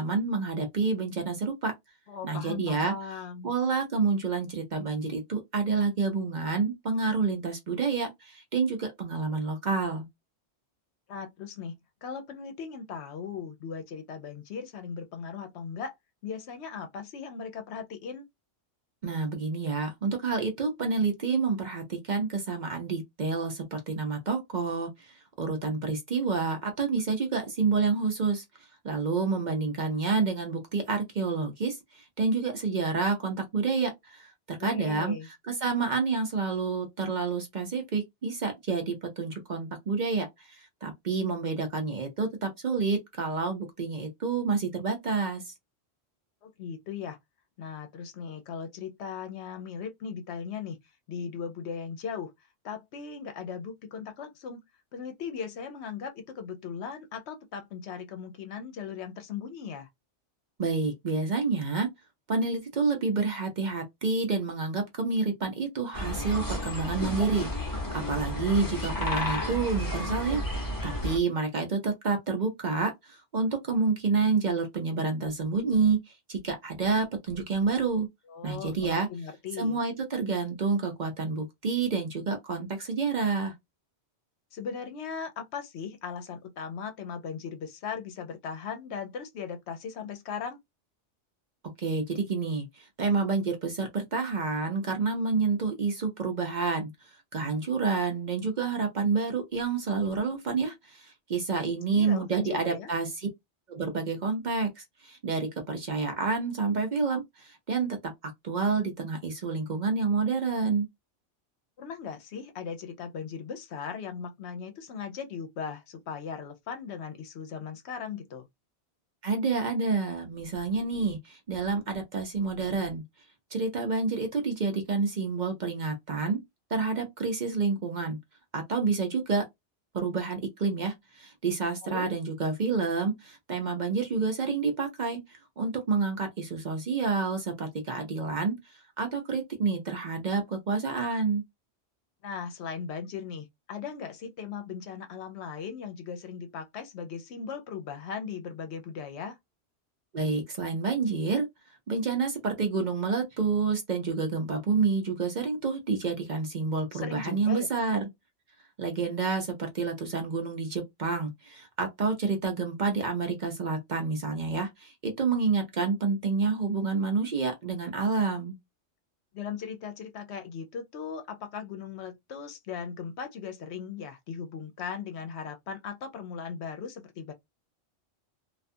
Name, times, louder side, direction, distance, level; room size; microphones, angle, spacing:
voice 1, 0.0-1.7 2.2-2.9 3.4-10.1 19.0-28.4 28.8-45.5 60.6-61.9 62.3-70.4 70.8-78.1 78.4-79.1 79.6-83.5 91.8-96.9 97.3-103.3 103.7-108.0 108.4-110.9 119.2-123.0 123.5-126.4 126.7-128.2 128.5-129.4 129.9-135.2 135.6-141.4 150.1-151.5 151.9-158.1 158.8-168.6, right 4 dB, 50° right, 0.7 m, -29 dB
voice 2, 2.1-3.5 11.1-16.0 16.2-18.3 34.6-35.3 46.4-47.2 47.6-50.8 51.1-52.3 52.6-54.6 54.9-59.9 78.3-79.8 84.5-90.6 101.9-102.9 111.8-118.5 131.8-132.1 142.2-149.4 156.9-157.7 169.3-177.3, left 6 dB, 75° left, 0.9 m, -38 dB
sound 1, 65.9-71.2, left 1 dB, 20° left, 0.8 m, -32 dB
2.5 x 2.3 x 2.5 m
omnidirectional pair, 1.2 m